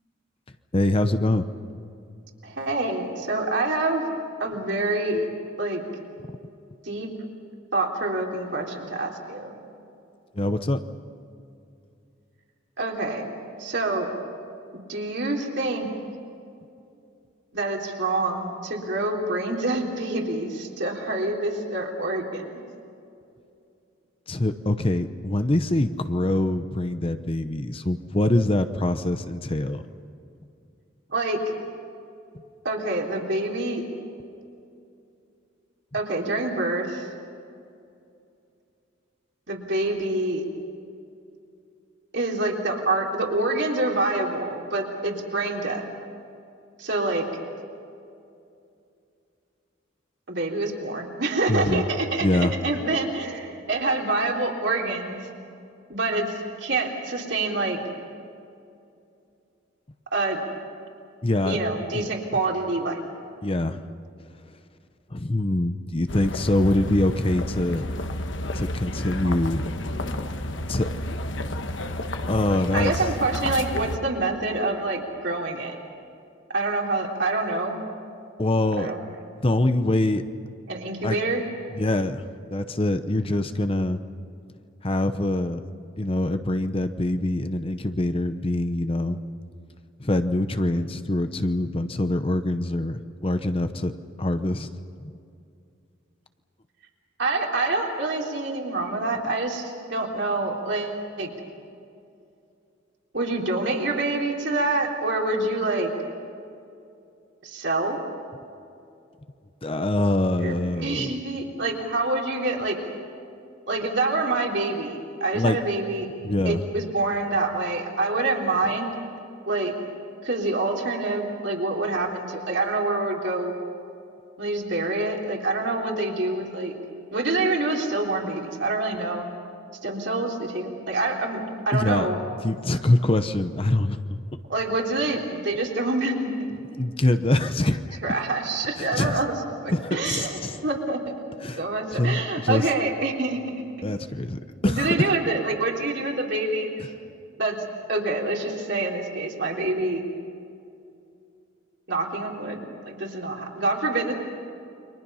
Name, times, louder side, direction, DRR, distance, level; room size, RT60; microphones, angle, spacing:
voice 1, 0.7-1.5 10.3-10.8 24.3-29.8 51.5-51.8 52.2-52.5 61.2-61.6 61.9-62.1 63.4-63.8 65.1-67.9 68.5-69.6 70.7-70.9 72.3-73.0 78.4-78.9 79.4-80.2 81.0-81.2 81.7-82.2 82.5-84.0 84.8-85.6 86.0-89.2 90.0-93.9 94.2-94.7 95.0-95.1 109.6-111.1 115.3-115.6 116.2-116.6 131.7-132.1 132.4-134.0 136.8-138.0 138.8-139.2 139.7-140.6 141.4-141.6 141.9-142.7 143.8-145.1, left 1 dB, 30° left, 9 dB, 0.8 m, -24 dB
voice 2, 2.4-5.3 5.6-5.8 6.8-7.1 7.7-9.6 12.8-13.3 13.6-14.1 14.9-15.9 17.5-22.6 31.1-31.4 32.6-33.8 35.9-37.1 39.5-40.5 42.1-45.9 46.8-47.3 50.3-55.2 55.9-57.8 60.1-60.4 61.4-63.0 72.7-75.8 76.5-77.8 78.8-79.1 80.7-81.5 97.2-101.3 103.1-105.9 107.4-108.0 110.4-112.8 113.7-116.1 116.4-119.0 119.5-119.7 120.2-123.6 124.4-126.8 127.1-129.2 129.8-132.2 134.5-136.5 138.0-139.3 139.6-140.3 140.6-141.1 141.6-143.4 144.7-146.9 147.4-147.6 147.9-150.0 151.9-154.1, right 2 dB, 60° right, 0 dB, 3.6 m, -26 dB
sound 1, 66.1-74.0, left 1 dB, 65° left, 1.3 m, -31 dB
29.5 x 24.0 x 5.6 m, 2.5 s
head